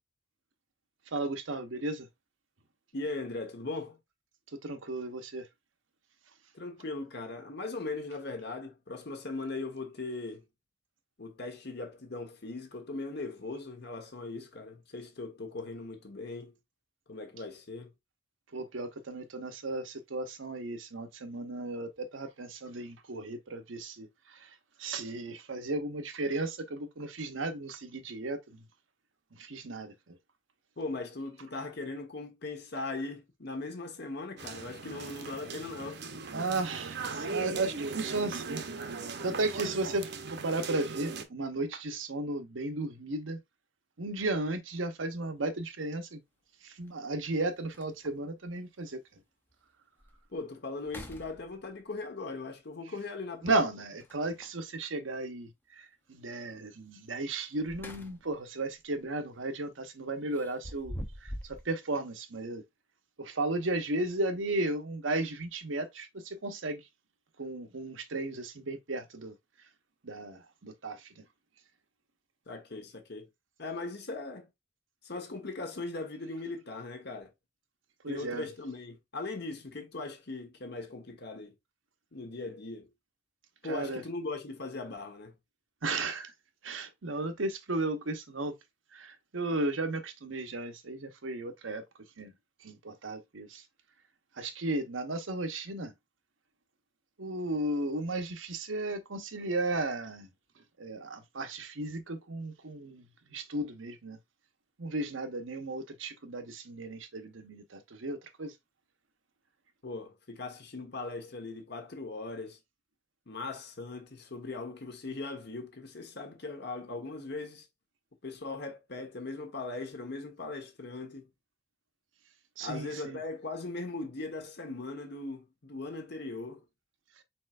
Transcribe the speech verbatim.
Fala, Gustavo, beleza? E aí, André, tudo bom? Tô tranquilo, e você? Tranquilo, cara. Mais ou menos, na verdade. Próxima semana aí eu vou ter o teste de aptidão física. Eu tô meio nervoso em relação a isso, cara. Não sei se eu tô correndo muito bem, como é que vai ser. Pô, pior que eu também tô nessa situação aí. Esse final de semana eu até tava pensando em correr pra ver se, se fazia alguma diferença. Acabou que eu não fiz nada, não segui dieta, não, não fiz nada, cara. Pô, mas tu, tu tava querendo compensar aí na mesma semana, cara. Eu acho que não, não vale a pena, não. Ah, é, acho que funciona assim. Tanto é que se você for parar pra ver, uma noite de sono bem dormida, um dia antes já faz uma baita diferença. A dieta no final de semana também vai fazer, cara. Pô, tô falando isso, me dá até vontade de correr agora. Eu acho que eu vou correr ali na praia. Não, né? É claro que se você chegar e e der dez tiros, não, porra, você vai se quebrar, não vai adiantar, você não vai melhorar seu, sua performance. Mas eu, eu falo de, às vezes, ali um gás de vinte metros você consegue, com, com uns treinos assim bem perto do, da, do T A F, né? Saquei, saquei. É, mas isso é, são as complicações da vida de um militar, né, cara? Tem Pois é. outras também. Além disso, o que que tu acha que, que é mais complicado aí no dia a dia? Pô, acho que tu Cara, não gosta de fazer a barba, né? não, não tem esse problema com isso não. Eu já me acostumei já, isso aí já foi outra época que eu me importava com isso. Acho que na nossa rotina, o, o mais difícil é conciliar é, a parte física com, com estudo mesmo, né? Não vejo nada, nenhuma outra dificuldade assim inerente da vida militar. Tu vê outra coisa? Pô, ficar assistindo palestra ali de quatro horas, maçante, sobre algo que você já viu, porque você sabe que a- a- algumas vezes o pessoal repete a mesma palestra, o mesmo palestrante, às Sim, vezes sim. até quase o mesmo dia da semana do, do ano anterior.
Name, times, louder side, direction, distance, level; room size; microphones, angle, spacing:
voice 1, 1.1-2.1 4.6-5.5 18.5-28.6 29.3-30.2 36.3-38.6 39.2-43.4 44.0-46.2 46.6-49.0 53.4-62.6 63.2-66.9 67.4-69.3 70.0-71.2 78.0-78.5 83.7-84.0 85.8-86.3 86.6-88.5 88.9-91.8 92.2-92.3 92.6-93.6 94.4-95.9 97.2-100.3 100.8-104.2 104.8-108.5 122.6-123.2 127.2-127.3, right 2 dB, 85° right, 0.9 m, -35 dB
voice 2, 2.9-4.0 6.5-10.4 11.2-16.5 17.1-17.9 30.8-36.1 50.3-53.7 72.5-73.3 73.6-74.5 75.0-77.3 78.1-81.5 82.1-82.9 83.6-85.3 109.8-112.6 113.3-117.7 118.2-121.3 122.6-126.6, left 3 dB, 60° left, 1.2 m, -39 dB
sound 1, 34.4-41.2, right 4 dB, 60° right, 0.7 m, -39 dB
sound 2, 45.0-45.1 46.9-47.0 47.4-47.5 47.7-48.3 48.9-49.0 49.5-49.6 50.0-50.4 50.8-51.9 54.0-54.6 57.4-58.4 58.8-59.0 60.3-61.6, equal, 10° left, 0.6 m, -44 dB
4.4 x 4.3 x 2.4 m
head